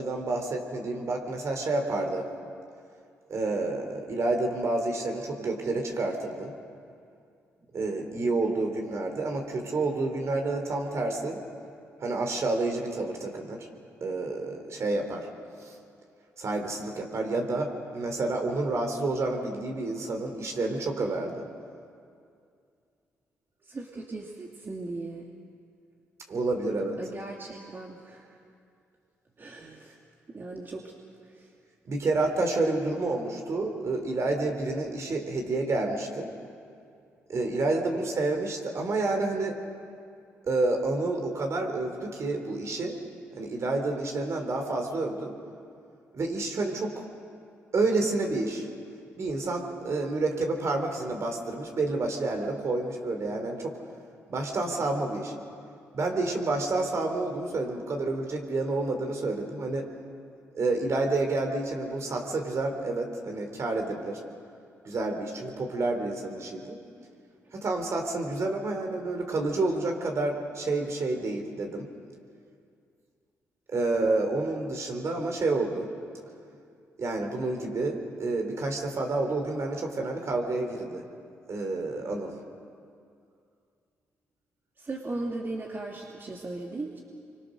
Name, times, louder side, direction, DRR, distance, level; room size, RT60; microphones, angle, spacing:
voice 1, 0.0-2.3 3.3-6.5 7.7-11.4 12.0-13.7 14.0-15.3 15.6-15.7 16.4-21.4 26.3-27.0 31.9-36.3 37.3-39.6 40.5-43.0 43.3-45.3 46.1-47.1 47.7-48.7 49.2-53.7 54.3-55.3 55.9-59.9 60.5-64.2 64.8-66.8 67.5-71.9 73.7-75.9 77.0-81.0 81.5-82.4, right 2 dB, 55° right, 3 dB, 3.8 m, -29 dB
voice 2, 23.7-25.3 27.0-28.4 29.4-30.0 30.3-30.9 31.2-31.5 84.8-87.0, right 2 dB, 40° right, 0 dB, 2.5 m, -38 dB
26.5 x 24.5 x 6.6 m, 2.4 s
supercardioid pair, 55°, 6 cm